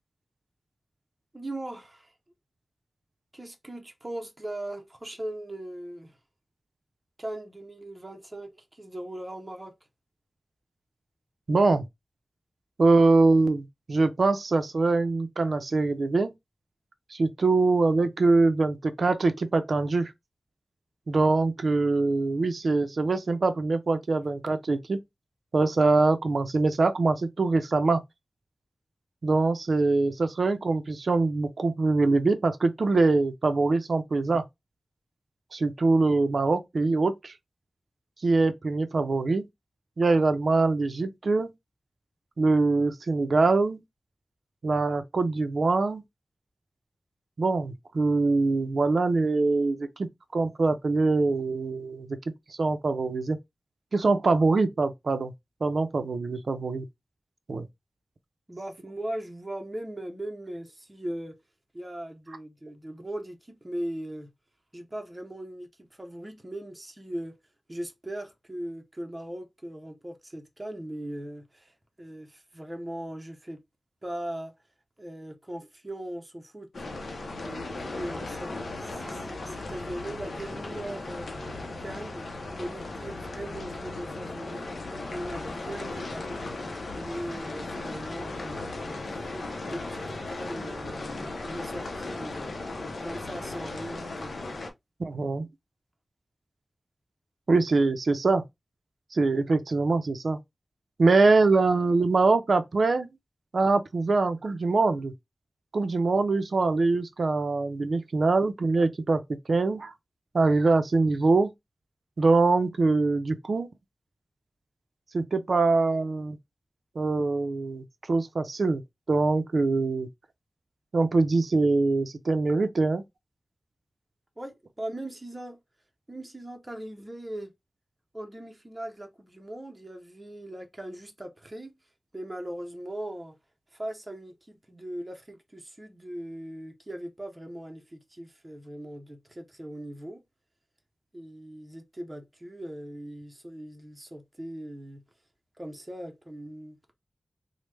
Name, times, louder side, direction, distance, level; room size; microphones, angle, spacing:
voice 1, 1.3-2.1 3.3-6.2 7.2-9.7 58.5-61.4 61.7-64.3 64.7-67.4 67.7-73.6 74.0-74.5 75.0-77.0 77.4-78.5 78.8-81.3 81.8-82.3 82.6-84.7 85.1-86.5 86.9-89.2 89.7-92.6 93.0-94.3 124.4-125.6 126.1-127.5 128.1-131.7 132.1-133.4 133.7-140.2 141.1-145.0 145.6-146.8, right 1 dB, 20° right, 0.6 m, -39 dB
voice 2, 11.5-11.8 12.8-16.3 17.1-20.1 21.1-25.0 25.5-28.0 29.2-34.4 35.5-37.3 38.2-39.4 40.0-41.5 42.4-43.8 44.6-46.0 47.4-50.1 50.3-52.2 52.5-53.4 53.9-55.3 55.6-56.9 57.5-57.7 79.0-79.1 95.0-95.5 97.5-98.4 99.1-100.4 101.0-103.1 103.5-105.1 105.7-109.2 109.5-109.9 110.3-111.5 112.2-113.7 115.1-116.4 117.0-118.8 119.1-120.1 120.9-123.0, right 3 dB, 65° right, 0.4 m, -23 dB
sound 1, 76.7-94.7, left 2 dB, 75° left, 0.6 m, -37 dB
3.1 x 2.0 x 3.2 m
wide cardioid pair, 100°, 0 cm